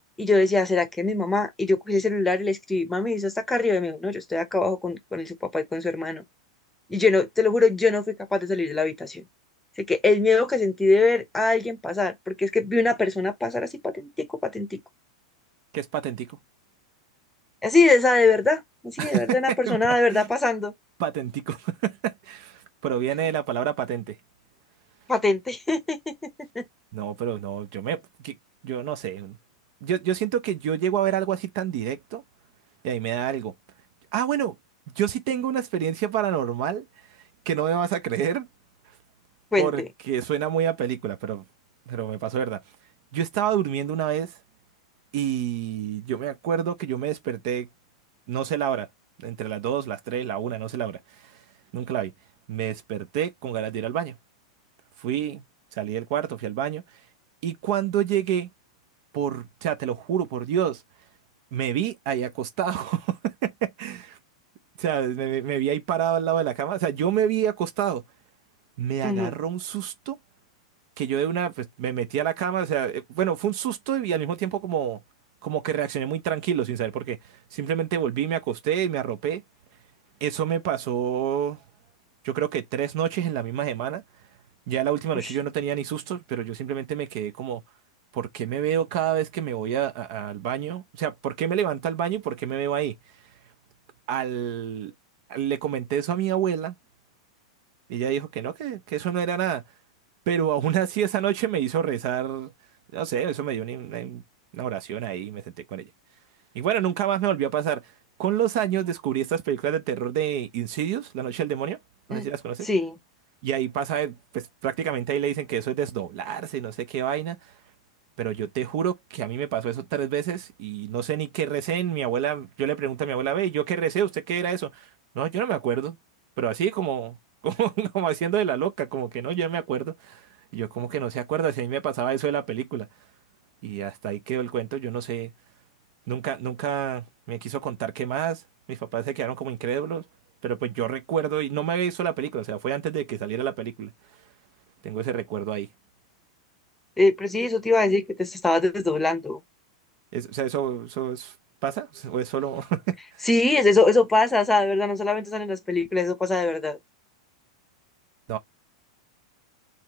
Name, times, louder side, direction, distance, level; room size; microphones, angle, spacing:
voice 1, 0.2-6.2 6.9-9.2 9.8-14.8 17.6-20.7 25.1-26.0 26.5-26.6 39.5-39.9 69.0-69.3 85.1-85.3 112.1-112.3 112.6-112.9 147.0-149.4 153.2-156.8, left 3 dB, 5° left, 0.8 m, -23 dB
voice 2, 15.7-16.3 19.0-19.8 20.1-20.3 21.0-24.2 26.9-28.3 28.6-29.4 29.8-32.2 32.8-33.5 34.1-34.5 35.0-36.8 37.5-38.5 39.6-41.4 41.9-42.6 43.1-44.3 45.1-47.7 48.3-48.9 49.2-51.0 51.7-52.1 52.5-54.1 55.0-55.4 55.7-56.8 57.4-58.5 59.1-60.8 61.5-64.2 64.8-68.0 68.8-70.2 71.0-75.0 75.4-77.2 77.5-79.4 80.2-81.6 82.2-84.0 84.7-87.6 88.1-93.0 94.1-94.9 95.3-96.7 97.9-99.6 100.3-102.5 102.9-104.2 104.5-105.8 106.5-107.8 108.2-111.8 112.1-112.7 113.4-117.4 118.2-124.9 125.1-126.0 126.4-127.2 127.4-130.2 130.5-132.9 133.6-135.3 136.1-138.4 138.7-140.0 140.4-143.9 144.8-145.7 150.1-151.3 151.6-153.0 158.3-158.4, right 9 dB, 55° right, 0.7 m, -27 dB
4.1 x 3.2 x 2.9 m
supercardioid pair, 135°, 3 cm